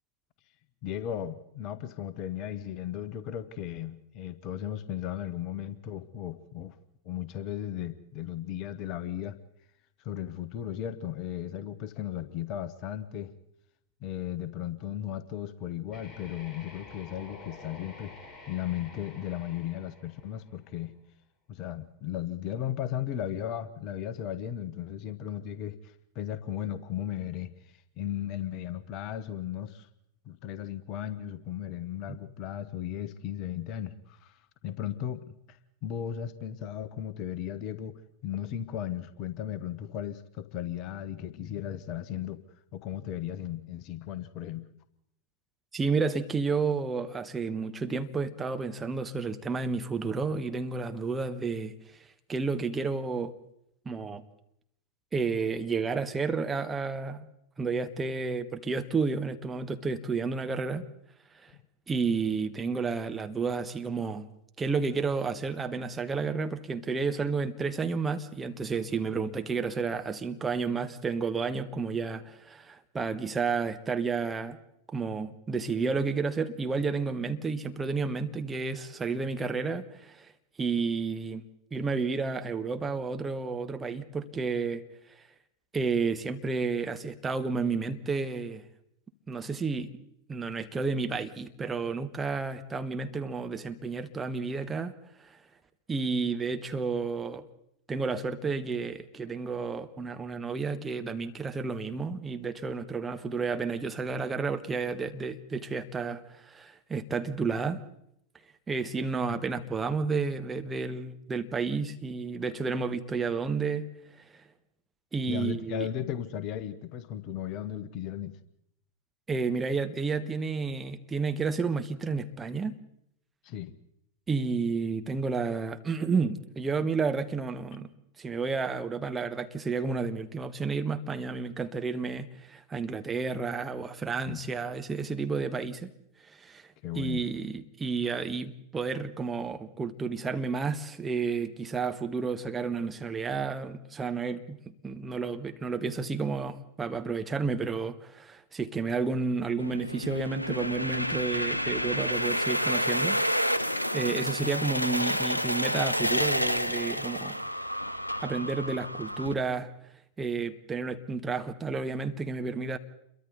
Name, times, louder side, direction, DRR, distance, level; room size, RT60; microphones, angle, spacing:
voice 1, 0.8-6.8 7.0-9.4 10.0-13.3 14.0-18.1 18.5-20.9 21.5-27.5 28.0-29.9 30.2-42.4 42.7-44.6 109.3-109.4 115.3-118.4 123.4-123.7 134.3-134.4 136.8-137.3, left 10 dB, 40° left, 14 dB, 1.3 m, -36 dB
sound 1, 15.9-20.8, left 3 dB, 20° left, 4.2 m, -49 dB
voice 2, 45.7-51.7 52.3-53.3 53.8-54.2 55.1-57.3 57.6-60.8 61.3-61.5 61.9-64.3 64.6-74.6 74.9-80.3 80.6-81.4 81.7-84.8 85.7-88.6 89.3-89.9 90.3-94.9 95.2-95.4 95.9-97.4 97.9-107.8 108.7-113.9 114.1-114.2 115.1-115.9 119.3-122.7 124.3-127.9 128.2-135.9 136.3-136.7 137.0-144.6 144.8-153.2 153.5-157.3 158.2-159.7 160.2-162.8, right 4 dB, 15° right, 7 dB, 1.5 m, -31 dB
sound 2, 149.6-159.3, equal, 90° left, 0.8 m, -29 dB
28.5 x 23.0 x 4.1 m, 0.77 s
figure-of-eight pair, 90°, 0 cm